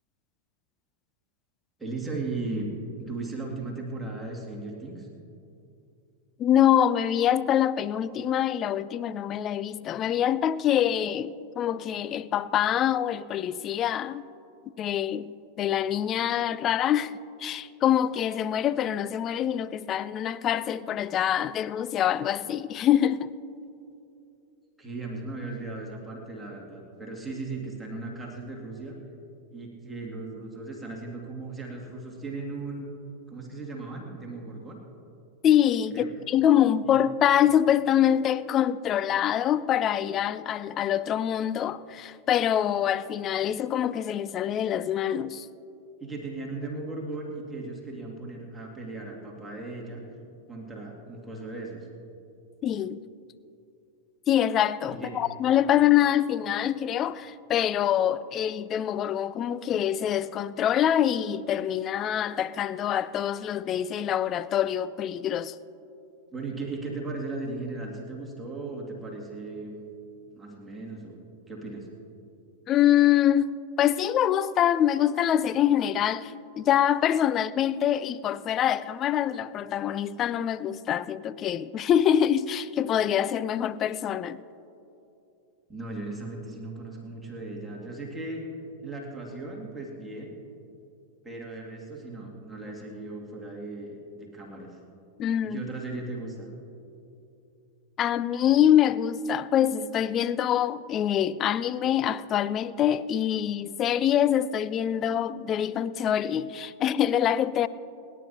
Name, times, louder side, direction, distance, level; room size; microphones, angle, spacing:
voice 1, 1.8-2.7 3.0-5.1 24.8-28.9 29.5-32.9 33.3-34.8 35.9-36.1 36.8-36.9 46.0-50.0 50.5-51.9 55.0-55.2 66.3-69.8 70.4-71.2 71.5-71.9 85.7-88.4 88.8-90.3 91.2-94.8 95.4-96.5, right 3 dB, 10° right, 2.5 m, -37 dB
voice 2, 6.4-14.3 14.8-17.1 17.4-23.3 35.4-45.5 52.6-53.0 54.3-65.6 72.7-84.4 95.2-95.6 98.0-107.7, left 10 dB, 30° left, 0.4 m, -25 dB
29.0 x 10.0 x 2.9 m
figure-of-eight pair, 90°, 0 cm